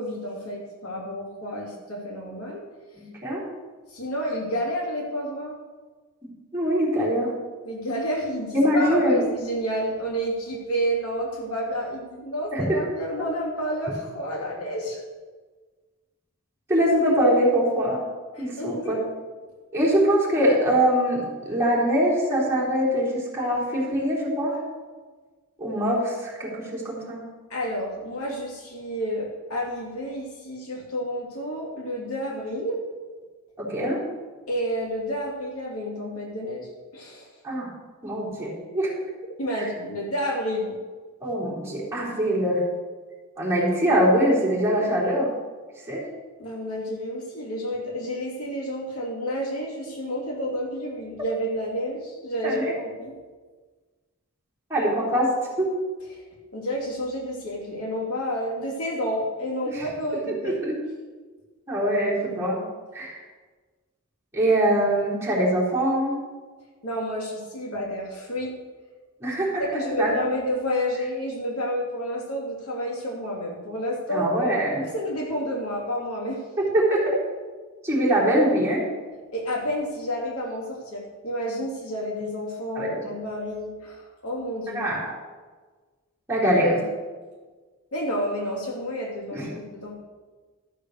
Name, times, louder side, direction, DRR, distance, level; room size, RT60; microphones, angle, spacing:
voice 1, 0.0-2.6 3.9-5.5 7.6-15.0 18.3-19.0 27.5-32.8 34.5-37.3 39.4-40.8 46.4-53.2 56.1-56.2 56.5-60.6 66.8-68.6 69.6-74.5 74.8-76.4 79.3-84.9 87.9-90.0, equal, 75° left, -2 dB, 2.9 m, -30 dB
voice 2, 3.0-3.4 6.5-7.3 8.5-9.2 12.5-12.8 13.2-13.3 16.7-18.0 18.4-19.0 19.7-24.6 25.6-27.2 33.6-34.0 37.4-37.7 38.0-38.9 39.6-39.7 41.2-42.6 43.4-45.3 45.9-46.1 52.4-52.6 54.7-55.3 55.6-55.7 59.7-59.9 60.4-60.7 61.7-62.6 62.9-63.2 64.3-66.2 69.2-69.6 70.0-70.1 74.1-74.8 76.6-77.2 77.8-78.8 82.7-83.0 84.7-85.0 86.3-86.8 89.3-89.5, equal, 15° right, -8 dB, 4.0 m, -23 dB
13.0 x 6.6 x 6.6 m, 1.4 s
head